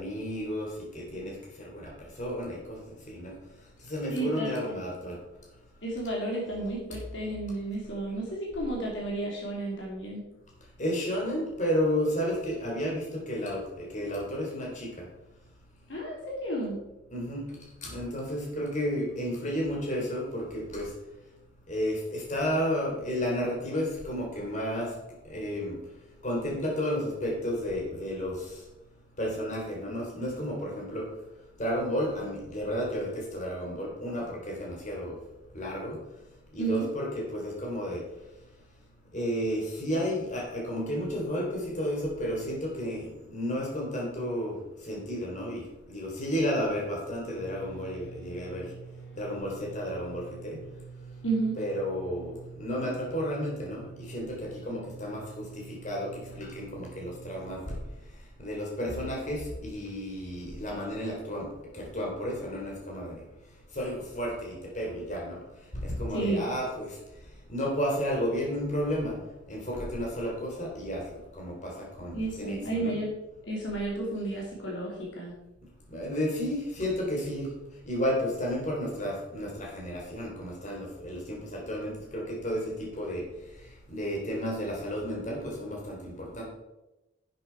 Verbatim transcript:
amigos y que tienes que ser buena persona y cosas así, ¿no? Entonces me fueron de la abogada actual. Esos valores están muy fuertes en, en eso. No sé si como categoría shonen también. Es shonen, pero sabes que había visto que, la, que el autor es una chica. Ah, ¿en serio? Uh-huh. Entonces creo que influye mucho eso porque pues eh, está, la narrativa es como que más, eh, contempla todos los aspectos de, de los personajes, ¿no? No, no es como por ejemplo Dragon Ball. A mí, de verdad yo detesto Dragon Ball, una porque es demasiado largo y uh-huh. dos porque pues es como de eh, sí hay, como que hay muchos golpes y todo eso, pero siento que no es con tanto sentido, ¿no? Y digo, sí he llegado a ver bastante de Dragon Ball, llegué a ver Dragon Ball Z, Dragon Ball G T, uh-huh. pero no me atrapó realmente, ¿no? Y siento que aquí como que está más justificado que expliquen como que los traumas de los personajes y la manera en la actúan, que actúan por eso, ¿no? No es como de, soy fuerte y te pego y ya, ¿no? Es como sí. de, ah, pues, no puedo hacer algo bien, no hay problema, enfócate en una sola cosa y hazlo, como pasa con... Y sí, hay mayor, eso, mayor profundidad psicológica. De, sí, siento que sí. Igual, pues también por nuestra, nuestra generación, como están los, en los tiempos actualmente, creo que todo ese tipo de, de temas de la salud mental, pues son bastante importantes.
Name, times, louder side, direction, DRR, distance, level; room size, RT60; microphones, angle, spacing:
voice 1, 0.0-1.3 1.6-1.9 2.2-3.3 3.9-5.2 10.8-14.9 17.1-20.9 21.7-24.9 25.3-25.8 26.2-28.4 29.2-31.1 31.6-35.2 35.5-36.0 36.5-38.0 39.1-44.6 44.8-45.6 45.9-48.7 49.2-50.6 51.6-55.5 55.8-57.8 58.4-61.5 61.7-63.2 63.7-65.4 65.8-66.9 67.5-69.2 69.5-71.0 71.4-73.0 75.9-77.6 77.9-83.2 83.9-86.4, equal, 40° left, -2 dB, 3.6 m, -32 dB
voice 2, 4.1-4.5 5.8-10.2 15.9-16.8 36.6-36.9 51.2-51.6 66.1-66.4 72.1-73.1 73.4-75.4, right 2 dB, 85° left, -3 dB, 2.9 m, -32 dB
sound 1, 47.4-57.6, right 5 dB, 10° left, 2.6 m, -47 dB
10.5 x 8.3 x 4.7 m, 0.97 s
head